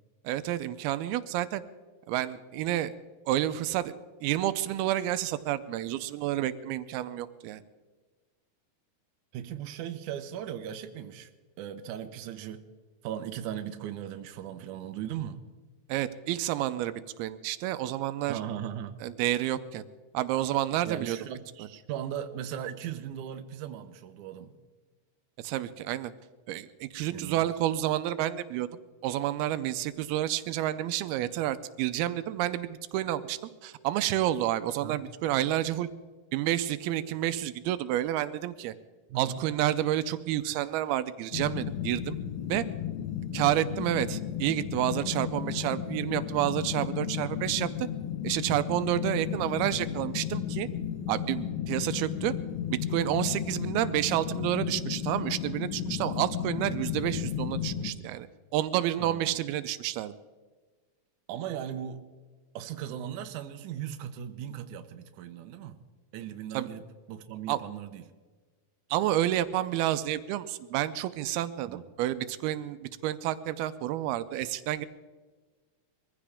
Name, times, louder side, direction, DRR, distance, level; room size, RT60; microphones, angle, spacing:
voice 1, 0.2-1.6 2.1-2.9 3.3-4.0 4.2-7.6 15.9-18.4 19.0-19.8 20.1-21.2 21.6-21.7 25.4-26.1 26.5-28.7 29.0-35.9 36.3-38.7 39.2-42.2 42.5-42.7 43.3-47.9 48.2-50.7 51.1-52.3 52.7-58.3 58.5-60.1 66.5-66.7 67.5-67.6 68.9-74.9, right 13 dB, 90° right, 13 dB, 2.6 m, -29 dB
voice 2, 9.3-11.3 11.6-12.6 13.0-15.4 18.3-19.0 20.9-24.5 27.1-27.5 34.8-35.0 39.1-39.4 59.0-59.3 61.3-62.1 62.5-65.8 66.1-68.1 71.7-71.8, right 10 dB, 70° right, 7 dB, 2.0 m, -38 dB
sound 1, 41.3-57.9, left 9 dB, 75° left, 2.9 m, -34 dB
22.5 x 15.0 x 3.5 m, 1.3 s
omnidirectional pair, 4.4 m